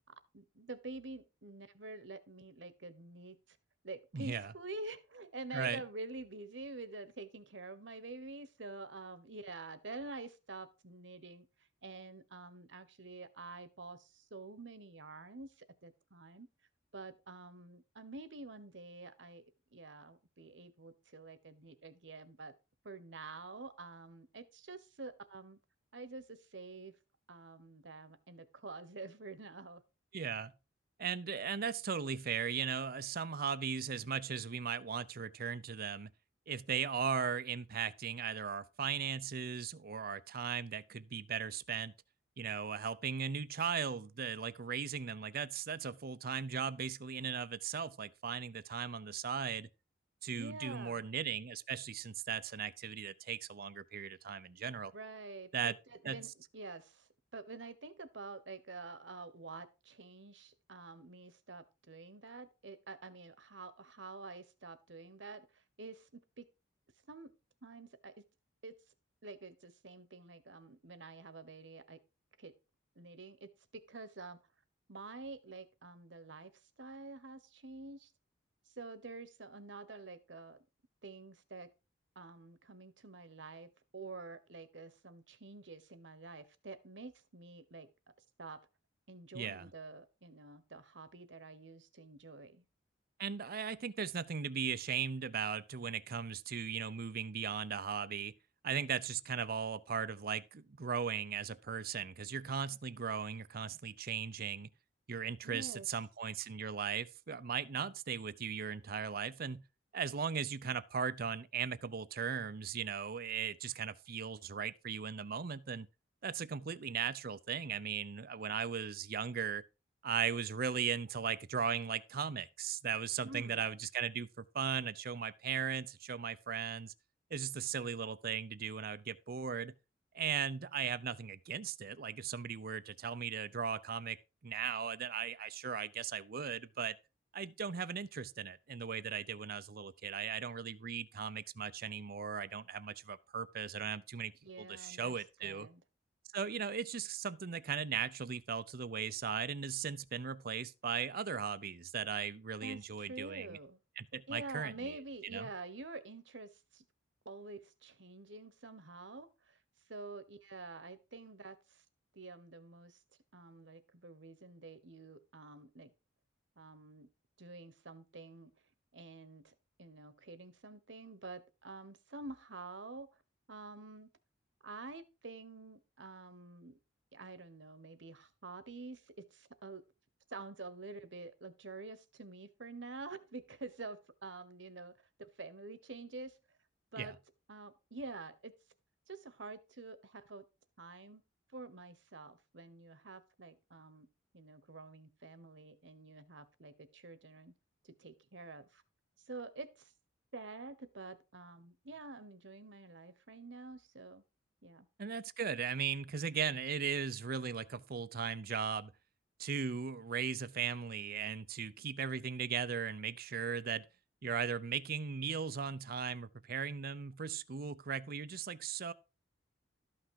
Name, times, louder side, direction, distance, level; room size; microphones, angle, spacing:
voice 1, 0.3-3.6 3.8-11.5 11.8-16.5 16.9-19.4 19.7-22.5 22.8-25.6 25.9-27.0 27.3-29.8 50.3-51.0 54.9-66.4 67.1-67.3 67.6-68.2 68.6-68.8 69.2-72.0 72.4-72.5 73.0-74.4 74.9-76.5 76.8-78.1 78.8-80.6 81.0-81.7 82.1-87.9 88.4-88.6 89.1-92.6 105.4-105.9 123.2-123.7 144.4-145.8 152.6-153.8 154.3-156.8 157.2-159.6 159.9-161.8 162.1-163.0 163.3-165.9 166.6-167.1 167.4-168.5 168.9-169.5 169.8-173.1 173.5-174.1 174.6-176.8 177.1-179.9 180.3-184.9 185.2-186.4 186.9-187.1 187.5-188.5 189.1-190.4 190.8-191.2 191.5-194.1 194.3-197.5 198.0-198.8 199.3-199.9 200.3-204.2 204.6-204.9, right 3 dB, 70° right, 1.2 m, -48 dB
voice 2, 4.1-4.5 5.5-5.8 30.1-30.5 31.0-36.1 36.5-41.9 42.4-49.7 50.2-54.9 55.5-55.7 56.0-56.2 89.3-89.7 93.2-98.3 98.6-104.7 105.1-109.7 109.9-115.9 116.2-119.6 120.0-126.9 127.3-129.7 130.1-134.2 134.4-137.0 137.3-144.3 144.6-145.7 146.3-153.6 154.0-155.0 155.3-155.5 187.0-187.1 205.0-208.9 209.4-213.9 214.2-218.9, right 7 dB, 55° right, 0.6 m, -37 dB
13.0 x 5.9 x 4.7 m
head